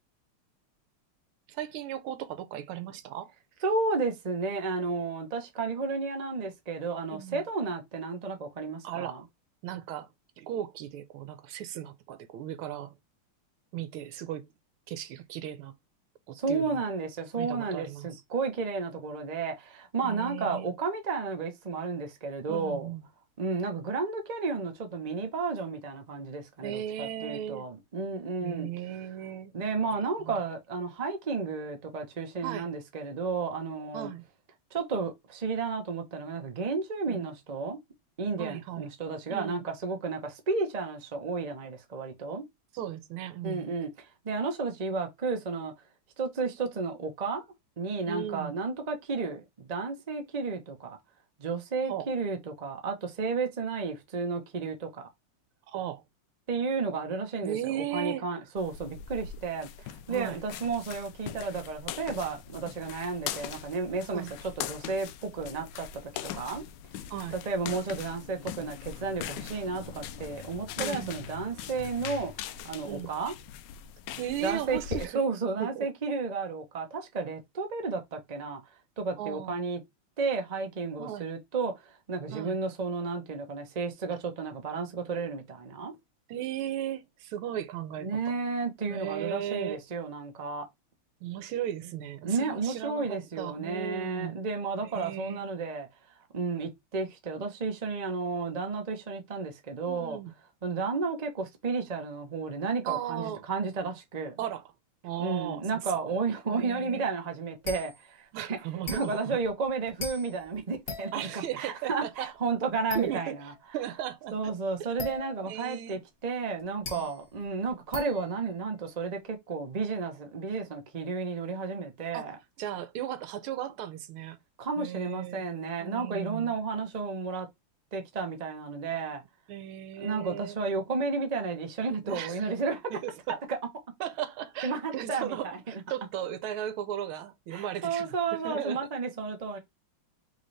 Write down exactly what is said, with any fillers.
最近旅行とかどっか行かれました？そうですね。あの、私カリフォルニアなんですけど、あの、セうん。ドナってなんとなくわかりますあら、か？なんか飛行機でこう、なんかセスナとかでこう上から見てすごい景色が綺麗なとこっていうそうのをなんですよ。そう見たことなんです。すっあります。ごい綺麗なところで、まあなんかええ。丘みたいなのがいくつもあるんですけれうんうんうど、ん。うん、なんかグランドキャニオンのちょっとミニバージョンみたいな感じですかね。どっちかっていうえと。うんえうん。ええ。で、まあなんうんか、あの、ハイキングとか中心はい。なんですけれど、あの、はい。ちょっと不思議だなと思ったのが、なんか原住民うん。の人、インディアンのはいはい。人たちが、なんうん。かすごくなんかスピリチュアルな人多いじゃないですか、割と。そうですね。うんうん。うん。で、あの人たち曰く、その、一つ一つの丘にうなんか、ん。なんとか気流、男性気流とか、女性気は流とか、あと性別ない普通の気流とか、あ。はあ。っていうのがあるらしいんですよ。丘にええ。関そうそう、びっくりして。で、はい。私もそれを聞いたら、だから、例えば私が悩んでて、なんかね、メソメソちょっと女性っぽくなっちゃった時とか、はい。例えばもうちょっと男性っぽくな決断力欲しいなとかって思ったら、そうん。の男性の、あの、うん。丘ええ、男性き、面白い。そうそう、男性気流がある丘、確かレッドベルだったっけな、とかっていう丘あに行って、ハイキングあ、をすはい。ると、なんか自はい。分のその、なんていうのかね、性質がちょっとなんかバランスが取れるみたいな。ええ、すごい考え方。ねえっていうのがあるらしいんでええ、すよ、なんか。面白いですね。そね、面れは知らな白いですよかった。うね。ん。で、まあだからそんなええ、ので、うん、行ってきて、私一緒にあの、旦那と一緒に行ったんですけど、うん。その旦那は結構スピリチュアルの方で何かを感じて、あ感じたらしく、あ、あら。うん、ああ、なんかさすが。おいお祈りみたいええ。なの始めて、で、なんか私は横目でふーみたいなの見てて、なんか本当かなみたいな。そうそう、それでなんかまあ帰ってええ、きて、なんか、うん、なんか彼は何、なんとそれで結構ビジネス、ビジネスの気流に乗り始めあ、て、じゃあ、よかった。波長があったんですね。かもしれませええ、んね。うなんかいろんなん。お話をもらってきたみたいなので、なんか私はええ。横目にみたいなので一緒になってお祈りすればよかったとか思う、しまったみたその、いな。ちょっと疑う心が生まれてる。そうそうそうそう、まさにその通り。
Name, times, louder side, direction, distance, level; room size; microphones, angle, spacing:
voice 1, 1.5-3.3 7.1-7.4 8.8-9.3 9.6-10.1 10.4-13.0 13.7-14.5 14.9-15.7 16.3-16.8 17.4-18.2 20.0-20.7 22.5-23.0 26.6-27.7 28.4-29.5 30.2-30.4 32.4-32.7 33.9-34.2 37.1-37.3 38.4-38.9 39.3-39.7 42.7-43.8 48.1-48.6 51.8-52.1 55.7-56.0 57.4-58.3 60.1-60.4 64.1-64.4 67.1-67.4 70.8-71.2 72.8-73.1 74.2-75.2 75.6-75.9 79.2-79.6 81.0-81.3 82.3-82.6 86.3-88.4 88.9-89.8 91.2-94.4 94.8-95.5 99.9-100.3 102.9-103.5 104.4-104.7 105.0-106.2 106.5-107.1 108.3-109.4 111.1-112.3 112.9-113.4 113.7-114.5 115.5-116.0 116.9-117.1 122.1-124.4 124.8-125.4 125.8-126.6 129.5-130.6 132.0-132.5 132.9-133.4 134.0-138.9, right 11 dB, 85° right, 1.5 m, -36 dB
voice 2, 3.6-9.2 16.3-22.9 23.4-28.7 29.5-34.1 34.7-37.8 38.2-42.4 43.4-43.9 44.2-45.7 46.2-47.4 47.8-51.0 51.4-55.1 56.5-64.2 64.6-65.9 66.2-66.6 67.5-72.3 72.6-73.3 74.4-78.6 79.0-79.8 80.2-85.9 88.0-90.6 92.2-95.9 96.3-100.2 100.6-104.3 105.2-108.6 108.9-113.4 114.3-122.4 124.6-127.5 127.9-129.2 130.0-132.9 134.6-135.4 137.5-139.6, right 4 dB, 70° right, 0.4 m, -32 dB
sound 1, 58.6-75.1, left 10 dB, 75° left, 1.3 m, -41 dB
sound 2, 107.6-108.1 108.9-111.5 112.9-113.6 115.0-115.7 116.6-119.0, left 4 dB, 35° left, 1.2 m, -42 dB
4.0 x 3.2 x 3.9 m
omnidirectional pair, 2.4 m